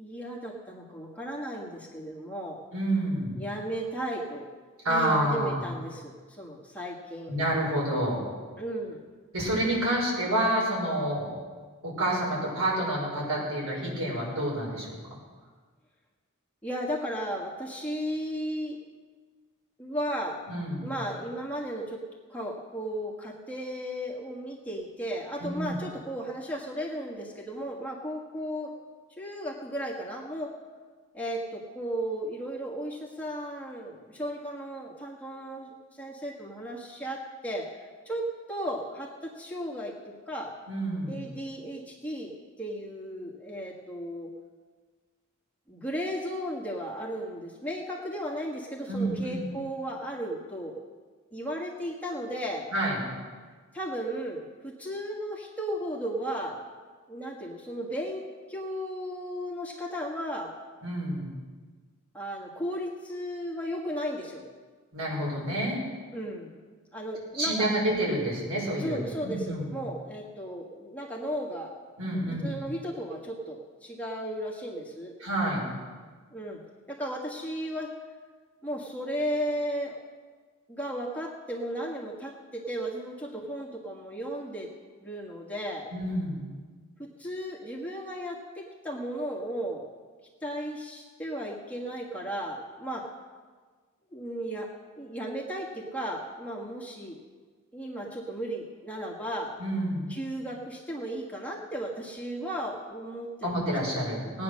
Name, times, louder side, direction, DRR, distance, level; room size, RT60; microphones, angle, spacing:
voice 1, 0.0-2.6 3.4-4.5 4.9-7.3 8.6-9.0 16.6-18.8 19.8-20.4 20.8-22.0 22.3-28.7 29.2-30.5 31.1-37.8 38.0-40.5 41.1-42.3 42.6-44.3 45.7-50.8 51.3-52.7 53.7-56.6 57.1-58.2 58.5-60.5 62.1-64.5 66.1-66.6 66.9-67.7 68.8-71.8 72.4-75.1 76.3-76.6 76.9-77.9 78.6-80.0 80.7-84.7 85.0-85.9 87.0-89.9 90.4-93.1 94.1-94.7 94.9-97.2 97.7-99.5 100.1-104.1, equal, 5° left, -2 dB, 1.6 m, -35 dB
voice 2, 2.7-3.4 4.8-5.6 7.3-8.2 9.3-11.3 11.8-14.9 20.5-20.9 25.4-25.8 40.7-41.2 48.9-49.4 52.7-53.0 60.8-61.3 64.9-65.8 67.3-69.7 72.0-72.6 75.2-75.6 85.9-86.5 99.6-100.1 103.4-104.4, right 1 dB, 70° right, -3 dB, 5.6 m, -28 dB
18.5 x 9.6 x 6.4 m, 1.5 s
head